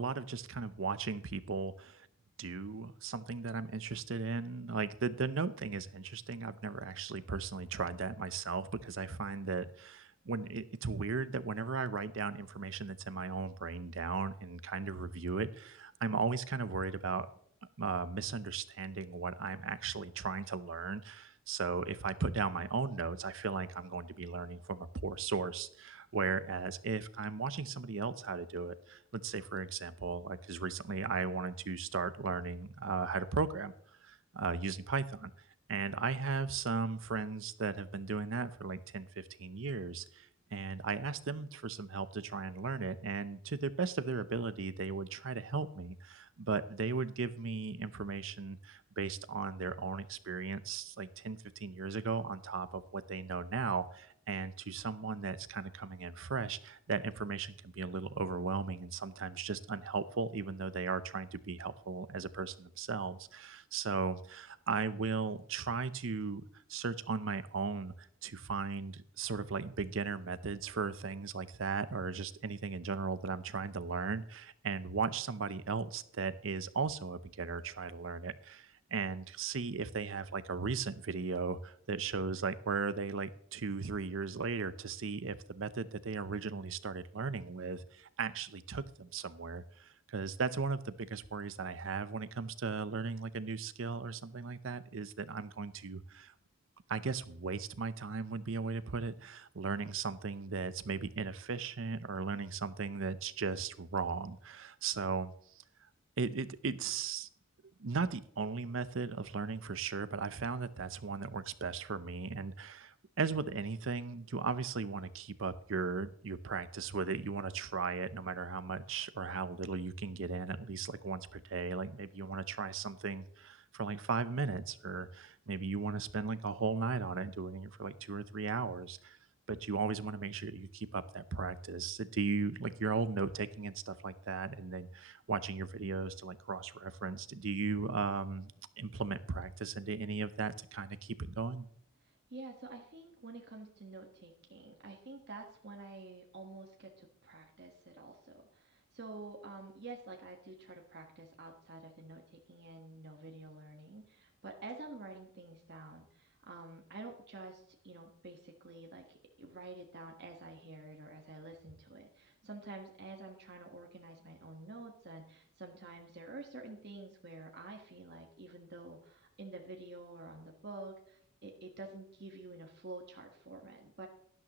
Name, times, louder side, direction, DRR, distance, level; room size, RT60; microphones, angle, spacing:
voice 1, 0.0-2.1 2.4-17.3 17.8-33.7 34.0-35.3 35.7-67.9 68.2-96.3 96.9-105.3 106.2-107.3 107.8-129.2 129.5-138.5 138.8-141.7, right 4 dB, 70° right, 15 dB, 0.7 m, -37 dB
voice 2, 142.3-174.1, right 2 dB, 55° right, 2 dB, 1.4 m, -49 dB
12.0 x 11.0 x 3.0 m, 0.68 s
head